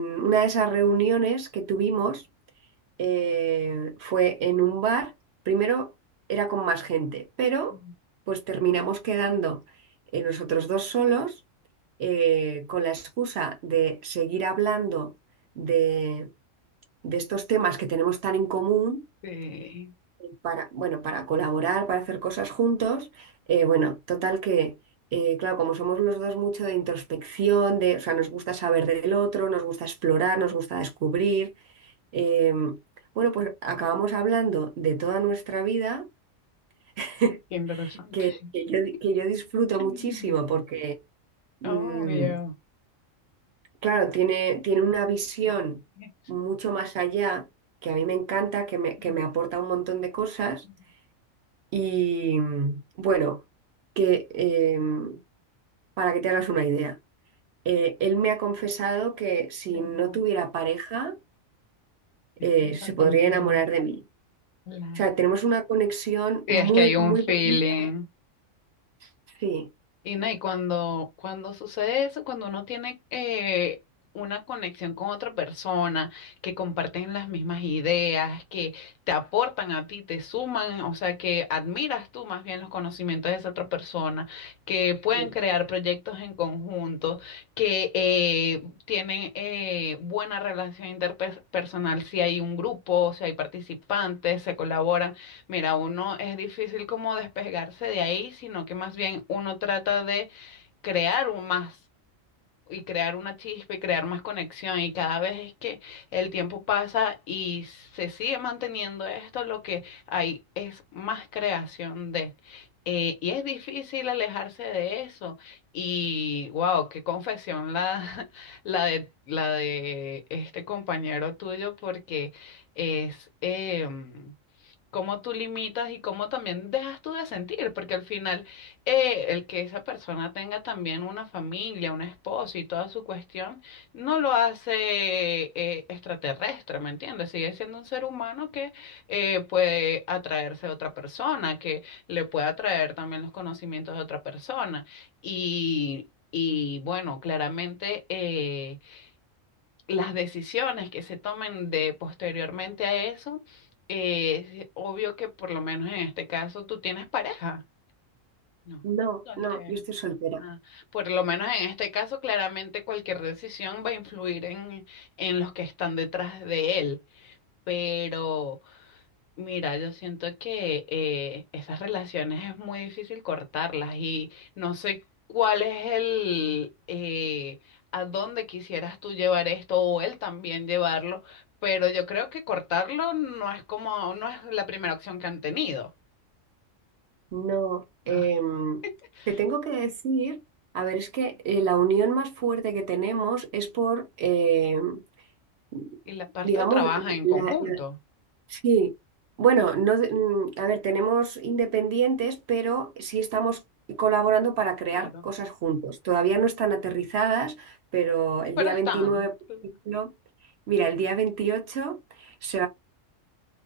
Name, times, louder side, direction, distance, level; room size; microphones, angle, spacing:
voice 1, 0.0-2.2 3.0-5.1 5.5-5.9 6.3-7.7 8.3-9.6 10.1-11.3 12.0-15.1 15.6-16.3 17.0-19.0 20.2-24.7 25.1-31.5 32.1-32.8 33.2-36.1 37.0-37.4 37.7-37.8 38.1-41.0 41.6-42.3 43.8-45.8 46.3-47.4 47.8-50.6 51.7-53.4 54.0-55.2 56.0-57.0 57.7-61.2 62.4-64.0 64.9-67.6 69.4-69.7 85.1-85.3 158.8-160.4 187.3-188.8 189.3-190.4 190.7-195.0 195.7-195.9 196.4-196.9 197.2-197.8 198.5-198.9 199.4-203.6 203.9-209.3 209.9-210.1 210.7-212.7, right 7 dB, 65° right, 0.7 m, -25 dB
voice 2, 19.2-19.9 37.5-38.5 39.8-40.3 41.6-42.5 46.0-46.1 49.0-49.2 59.7-60.2 62.6-63.6 64.7-65.0 66.5-68.1 70.0-73.8 74.1-101.8 102.7-124.3 124.9-146.1 146.3-149.1 149.9-153.6 153.9-157.6 158.7-158.8 159.3-159.8 160.4-167.3 167.7-168.8 169.4-175.0 175.3-177.6 177.9-185.9 188.1-188.3 189.2-189.3 196.1-198.0 204.9-205.2 208.6-209.2 209.5-209.6, left 7 dB, 90° left, 1.1 m, -29 dB
2.3 x 2.2 x 2.4 m
omnidirectional pair, 1.4 m